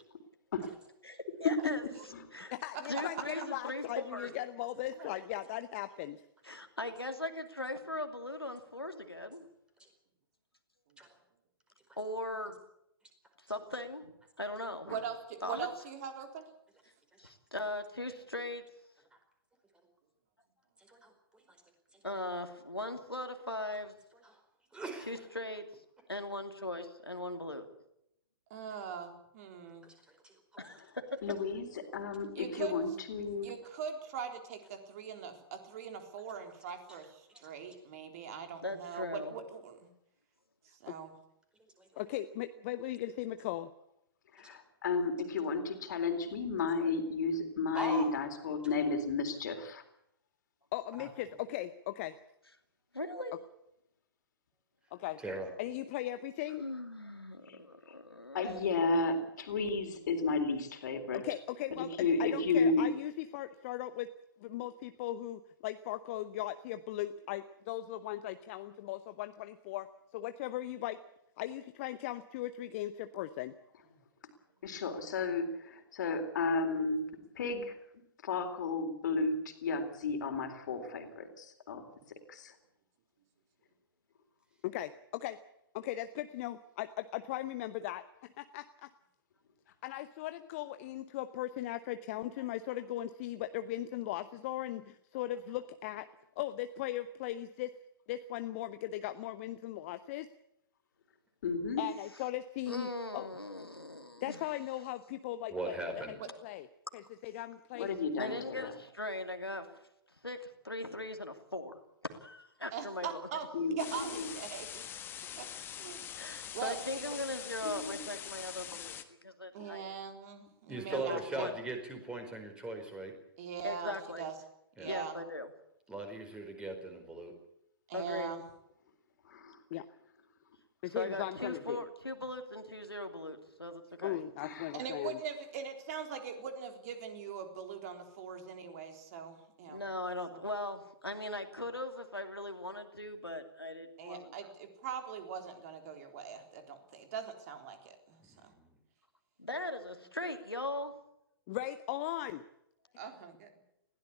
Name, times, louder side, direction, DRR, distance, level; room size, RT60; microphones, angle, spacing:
voice 1, 1.0-1.8 2.3-2.5 2.8-4.3 6.4-9.5 12.0-12.6 13.5-14.1 14.4-15.0 15.4-15.7 17.2-18.7 22.0-23.9 25.1-25.7 26.1-27.7 30.6-31.2 38.6-39.3 52.9-53.4 56.6-58.5 102.1-102.2 102.7-104.4 108.2-109.8 110.2-111.8 112.2-113.2 116.2-119.0 119.2-119.9 120.9-121.5 123.6-124.3 124.8-125.5 127.9-128.3 130.9-134.2 139.7-144.3 149.4-150.9, left 1 dB, 85° left, 6 dB, 2.7 m, -39 dB
voice 2, 2.5-6.2 42.0-43.7 50.7-52.2 54.9-55.2 55.6-56.7 61.1-64.1 64.4-69.9 70.1-71.0 71.4-73.5 84.6-85.4 85.7-88.1 88.4-88.9 89.8-96.1 96.4-97.7 98.1-100.3 101.8-102.9 103.1-103.3 104.2-106.2 106.4-106.7 106.9-107.9 108.2-108.3 129.7-129.8 130.8-131.8 134.0-135.2 151.5-152.4, left 14 dB, 35° left, 11 dB, 0.9 m, -38 dB
voice 3, 14.9-16.4 28.5-29.9 32.3-32.7 33.4-39.9 40.8-41.1 106.2-106.3 112.7-113.5 113.8-114.8 115.2-115.5 115.8-116.0 116.5-117.2 119.5-121.5 123.4-124.3 124.8-125.2 127.9-128.4 134.7-139.8 140.3-140.4 144.0-148.5 153.0-153.5, right 7 dB, 40° right, 6 dB, 3.8 m, -42 dB
voice 4, 24.7-25.1 29.8-29.9 30.2-30.4 41.8-41.9 44.4-44.6 47.7-48.1 51.0-51.1 55.2-55.5 57.5-57.6 105.5-106.2 120.7-123.2 124.8-125.0 125.9-127.3 148.2-148.7, right 2 dB, 5° right, 5 dB, 4.7 m, -40 dB
voice 5, 31.2-33.5 44.3-49.8 57.5-57.6 58.3-61.2 61.7-62.8 74.6-77.0 77.4-77.7 78.2-81.8 82.3-82.5 101.4-101.8 107.7-108.7 113.5-114.3 117.6-118.0 119.6-119.7 129.3-129.6 134.4-134.7, left 4 dB, 50° left, 7 dB, 3.8 m, -33 dB
sound 1, 113.8-119.0, left 10 dB, 15° left, 1.5 m, -44 dB
21.0 x 16.5 x 8.5 m, 0.78 s
figure-of-eight pair, 115°, 12 cm